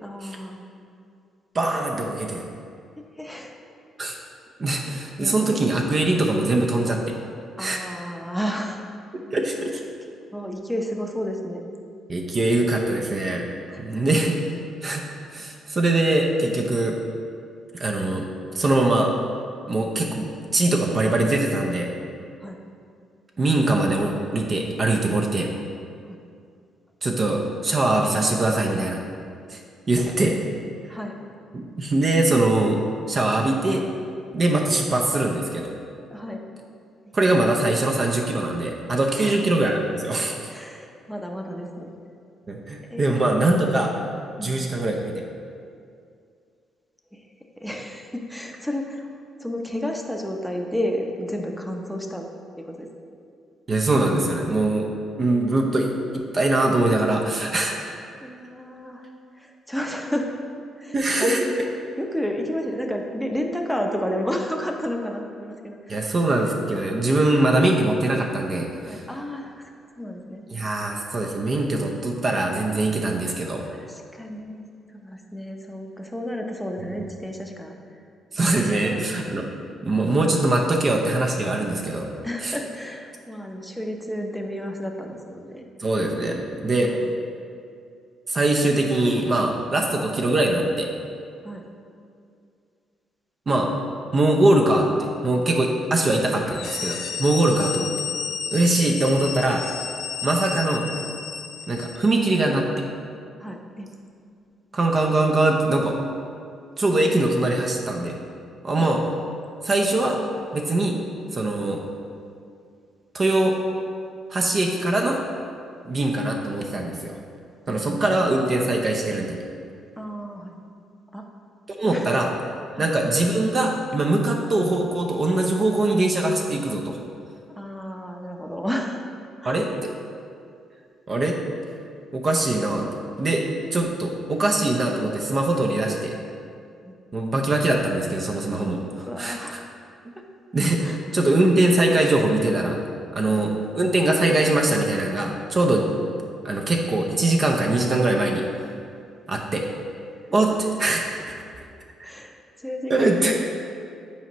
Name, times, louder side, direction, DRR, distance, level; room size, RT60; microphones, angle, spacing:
voice 1, 0.0-0.6 3.2-3.5 5.2-5.6 7.6-8.8 10.0-11.6 13.7-14.1 22.4-22.6 26.0-26.2 30.1-30.2 30.9-31.2 36.1-36.4 39.1-39.4 40.5-41.9 42.9-43.2 44.4-44.7 47.1-49.1 49.4-52.3 52.6-53.2 58.2-59.1 59.3-60.3 60.8-61.5 62.0-66.1 68.9-70.4 73.7-77.7 78.4-79.4 82.2-85.7 87.0-87.2 91.4-91.6 97.5-97.6 103.4-103.9 108.8-108.9 117.7-118.1 120.0-120.5 121.1-121.2 121.9-122.2 122.7-122.9 127.6-129.1 129.4-129.6 136.8-136.9 138.6-138.7 139.1-139.6 140.8-141.0 143.3-143.4 150.2-150.3 151.6-151.7 152.0-153.3, equal, ahead, 2 dB, 0.7 m, -32 dB
voice 2, 1.5-2.4 4.0-4.2 4.6-7.2 7.6-7.8 9.3-9.8 12.1-13.5 13.8-14.4 14.8-15.1 15.3-17.0 17.7-18.3 18.5-19.1 19.7-21.9 23.4-25.5 27.0-29.0 29.5-29.6 29.9-30.3 31.5-32.8 33.1-33.8 34.3-35.7 37.1-40.3 42.5-43.9 44.4-45.0 53.7-54.9 55.2-55.9 56.1-57.7 60.9-61.5 65.9-69.0 70.5-73.6 78.3-79.5 79.8-82.1 82.4-82.5 85.8-86.9 88.3-90.9 93.5-93.7 94.1-97.9 98.5-99.6 100.2-100.9 101.7-102.8 104.7-106.0 106.8-108.1 108.6-109.0 109.6-110.2 110.5-111.0 111.3-111.8 113.1-113.6 114.3-115.2 115.8-117.2 117.7-119.4 121.8-122.3 122.8-127.0 129.4-129.7 131.1-131.4 132.1-132.9 133.2-133.4 133.7-136.1 137.1-138.8 139.2-139.6 140.5-140.8 141.1-142.8 143.1-145.9 146.4-148.4 149.3-149.7 150.3-150.5 150.8-151.3 152.0-152.1 152.9-153.3, right 2 dB, 40° right, 1 dB, 0.7 m, -22 dB
sound 1, 96.4-102.1, left 6 dB, 70° left, 0.6 m, -32 dB
8.4 x 4.4 x 3.1 m, 2.3 s
cardioid pair, 90°, 0 cm